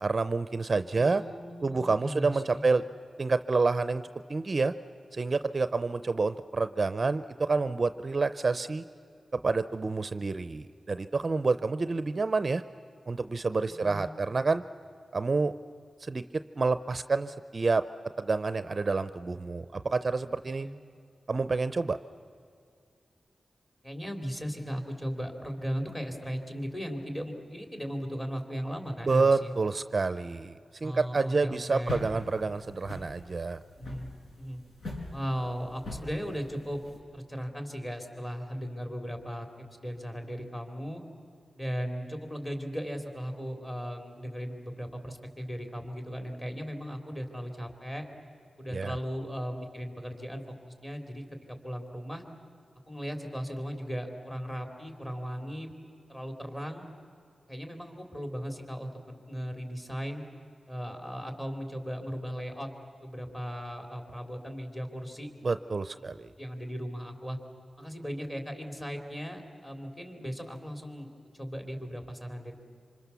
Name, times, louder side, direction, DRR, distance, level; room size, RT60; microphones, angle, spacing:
voice 1, 0.0-1.2 1.6-2.8 3.2-4.0 4.3-4.7 5.1-8.8 9.4-12.6 13.1-14.6 15.1-15.5 16.0-16.2 16.6-17.8 18.2-20.7 21.3-22.0 29.1-30.5 30.8-33.6 48.7-49.0 65.4-66.3, right 4 dB, 40° right, 12 dB, 0.6 m, -28 dB
voice 2, 1.0-2.6 13.7-14.1 20.6-20.8 23.8-29.5 30.8-32.1 33.8-34.1 34.4-34.6 35.1-36.8 37.1-39.5 39.8-41.0 41.6-48.0 48.6-52.2 52.9-55.7 56.1-56.9 57.5-60.3 60.7-62.7 63.0-65.3 66.0-66.1 66.4-67.4 67.8-72.5, equal, 15° left, 4 dB, 3.2 m, -37 dB
sound 1, 31.8-37.0, left 1 dB, 70° left, 5.3 m, -41 dB
27.0 x 25.5 x 7.0 m, 2.4 s
wide cardioid pair, 115°, 0 cm